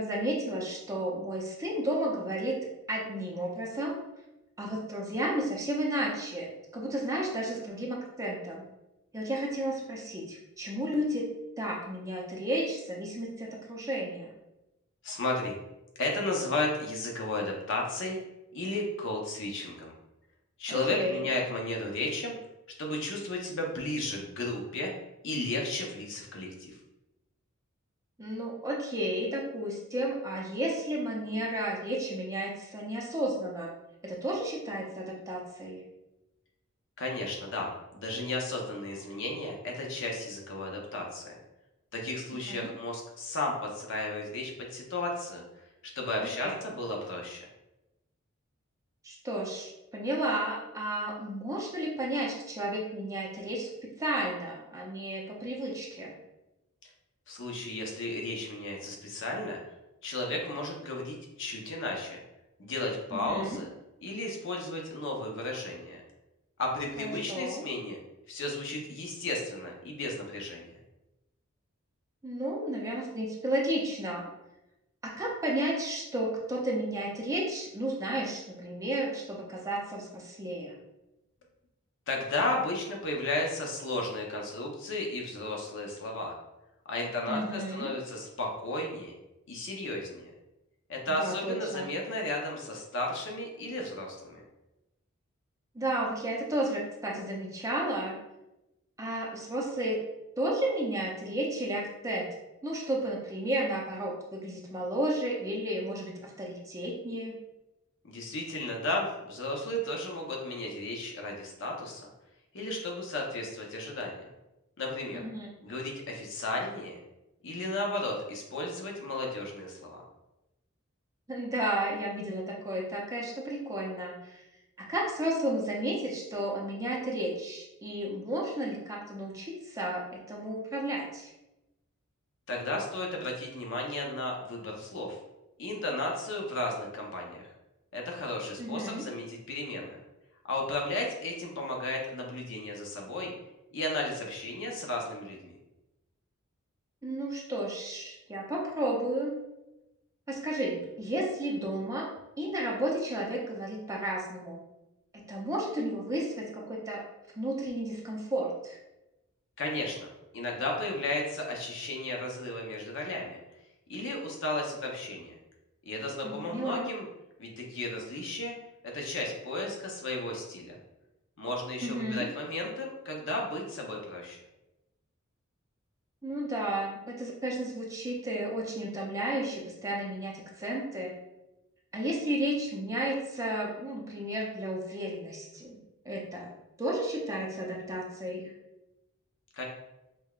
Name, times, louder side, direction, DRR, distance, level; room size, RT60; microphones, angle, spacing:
voice 1, 0.0-2.6 2.9-4.0 4.6-8.7 9.1-14.3 20.7-21.2 28.2-33.7 34.0-35.8 42.5-42.7 46.2-46.5 49.0-56.1 63.1-63.6 67.0-67.7 72.2-74.3 75.0-80.7 87.3-87.9 91.1-91.9 95.7-98.2 99.0-100.0 100.4-102.4 102.6-107.4 115.1-115.5 121.3-124.4 124.8-131.3 138.6-139.1 147.0-149.3 150.3-154.6 155.1-157.0 157.4-158.8 166.2-166.9 171.8-172.3 176.2-181.2 181.9-185.8 186.0-186.5 186.8-188.5, right 1 dB, 15° right, -2 dB, 0.5 m, -33 dB
voice 2, 15.0-15.6 16.0-18.2 18.5-19.9 20.6-22.3 22.8-24.9 25.2-26.8 37.0-41.4 41.9-45.4 46.0-47.5 57.3-59.6 60.0-62.2 62.6-63.7 64.0-66.0 66.6-68.0 68.3-70.7 82.1-86.3 86.9-89.1 89.5-90.3 90.9-94.5 108.1-112.1 112.5-114.3 114.8-115.2 115.6-117.0 117.4-120.0 132.5-135.2 135.6-137.5 137.9-140.0 140.5-143.3 143.7-145.5 159.6-163.4 163.9-165.3 165.9-167.0 167.4-168.6 168.8-170.8 171.4-174.4 189.5-189.6, left 2 dB, 65° left, 0 dB, 0.7 m, -34 dB
5.3 x 2.2 x 2.3 m, 0.96 s
head